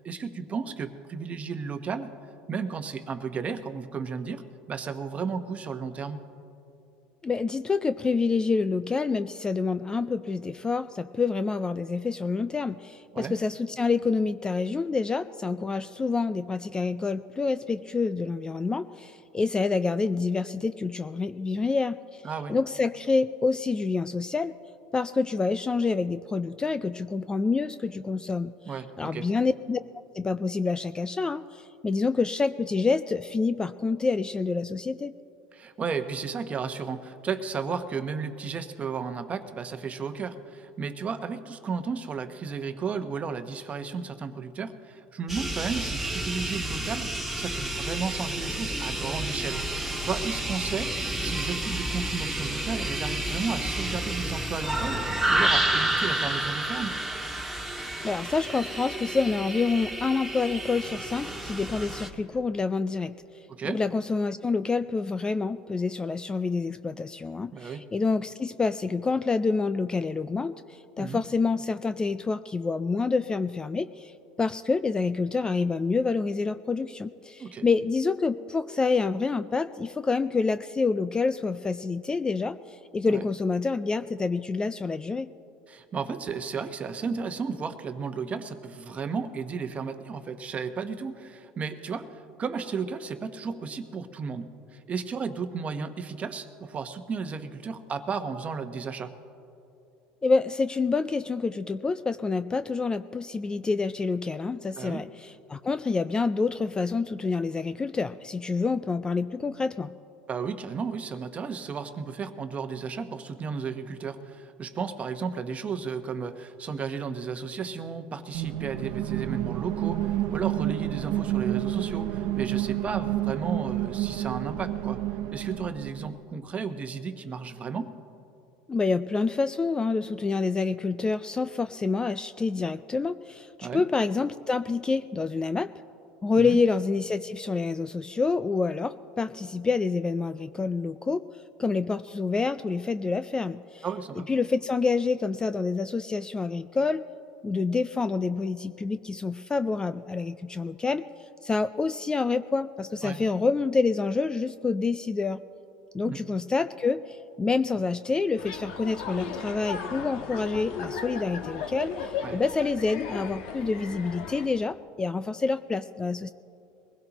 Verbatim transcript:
Est-ce que tu penses que privilégier le local, même quand c'est un peu galère, comme comme je viens de dire, bah, ça vaut vraiment le coup sur le long terme? Ben, dis-toi que privilégier le local, même si ça demande un peu plus d'efforts, ça peut vraiment avoir des effets sur le long terme. Parce que Ouais, ça soutient l'économie de ta région déjà, ça encourage souvent des pratiques agricoles plus respectueuses de l'environnement et ça aide à garder une diversité de cultures vri- vivrières. ah Et ouais. donc ça crée aussi du lien social parce que tu vas échanger avec des producteurs et que tu comprends mieux ce que tu consommes. Ouais, Alors OK. bien évidemment, c'est pas possible à chaque achat, hein, mais disons que chaque petit geste finit par compter à l'échelle de la société. Ouais et puis c'est ça qui est rassurant. Tu vois, que savoir que même les petits gestes peuvent avoir un impact, bah, ça fait chaud au cœur. Mais tu vois, avec tout ce qu'on entend sur la crise agricole ou alors la disparition de certains producteurs, je me demande quand même si privilégier le local, ça peut vraiment changer les choses à grande échelle. Tu vois, est-ce qu'on sait si les habitudes de consommation locale, elles arrivent vraiment à sauvegarder des emplois agricoles ou alors à éviter la fermeture des fermes? Alors sache qu'en France, tu sais, on a environ un emploi agricole sur cinq qui dépend des circuits courts ou de la vente directe. Donc la OK, consommation locale peut vraiment peser sur la survie des exploitations, hein. bah oui. Et donc ce qui se passe, c'est que quand la demande locale, elle augmente, tu as Mmh. forcément certains territoires qui voient moins de fermes fermées parce que les agriculteurs arrivent à mieux valoriser leur production. OK. Mais disons que pour que ça ait un vrai impact, il faut quand même que l'accès au local soit facilité déjà et que les Ouais. consommateurs gardent cette habitude-là sur la durée. Mais en fait, c'est c'est vrai que c'est assez intéressant de voir que la demande locale, ça peut vraiment aider les fermes à tenir, en fait. Je savais pas du tout. Mais tu vois, comme acheter local, c'est pas toujours possible pour tout le monde. Est-ce qu'il y aurait d'autres moyens efficaces pour pouvoir soutenir les agriculteurs à part en faisant le- des achats? Eh ben, c'est une bonne question que tu te poses parce qu'on n'a pas toujours la possibilité d'acheter local, hein, ça c'est Ah oui? vrai. Par contre, il y a bien d'autres façons de soutenir les agriculteurs. Si tu veux, on peut en parler plus concrètement. Bah oui, carrément, oui, ça m'intéresse de savoir ce qu'on peut faire en dehors des achats pour soutenir nos agriculteurs. Je pense par exemple à des choses euh, comme euh, s'engager dans des associations, participer à des, des événements locaux, ou alors relayer des infos sur les réseaux sociaux. Mais je sais pas vraiment euh, si ça a un impact, quoi. Est-ce que tu aurais des exemples concrets ou des idées qui marchent vraiment? Bah, il y a plein de façons hein, de soutenir les agriculteurs sans forcément acheter directement. Tu Ouais. peux par exemple t'impliquer dans une A M A P, relayer Mhm. leurs initiatives sur les réseaux sociaux ou alors participer à des événements agricoles locaux comme les portes ouvertes ou les fêtes de la ferme. Ah ouais, Et sympa. puis le fait de s'engager comme ça dans des associations agricoles ou de défendre des politiques publiques qui sont favorables à l'agriculture locale, ça a aussi un vrai poids parce que ça Ouais. fait remonter les enjeux jusqu'aux décideurs. Donc tu Mhm. constates que même sans acheter, le fait de faire connaître leur travail ou encourager la solidarité locale, eh ben, Ouais. ça les aide à avoir plus de visibilité déjà et à renforcer leur place dans la société.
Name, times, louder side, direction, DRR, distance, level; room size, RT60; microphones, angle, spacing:
voice 1, 0.0-2.1 2.5-6.2 13.1-13.3 22.2-22.6 28.7-28.9 29.1-29.3 35.5-49.6 50.0-56.9 63.5-63.8 67.5-67.8 71.0-71.2 77.4-77.6 83.1-83.2 85.7-99.1 104.8-105.0 110.3-125.0 125.3-127.9 133.6-133.8 136.4-136.6 143.8-144.3 153.0-153.2 156.1-156.2 162.2-162.4, right 5 dB, 30° right, 9 dB, 1.0 m, -34 dB
voice 2, 7.2-22.2 22.5-24.5 24.9-28.5 29.0-29.8 30.1-35.1 58.0-63.1 63.6-74.1 74.4-85.3 100.2-109.9 128.7-135.7 136.2-141.2 141.6-143.8 144.2-147.0 147.4-151.0 151.4-155.4 155.9-166.3, left 4 dB, 20° left, 13 dB, 0.3 m, -27 dB
sound 1, 45.3-62.1, right 1 dB, 5° right, 1.4 m, -30 dB
sound 2, 118.3-126.1, right 14 dB, 70° right, 0.5 m, -29 dB
People on the lakeside, 158.4-164.5, left 6 dB, 80° left, 1.2 m, -36 dB
22.5 x 16.5 x 3.0 m, 2.9 s
supercardioid pair, 100°, 4 cm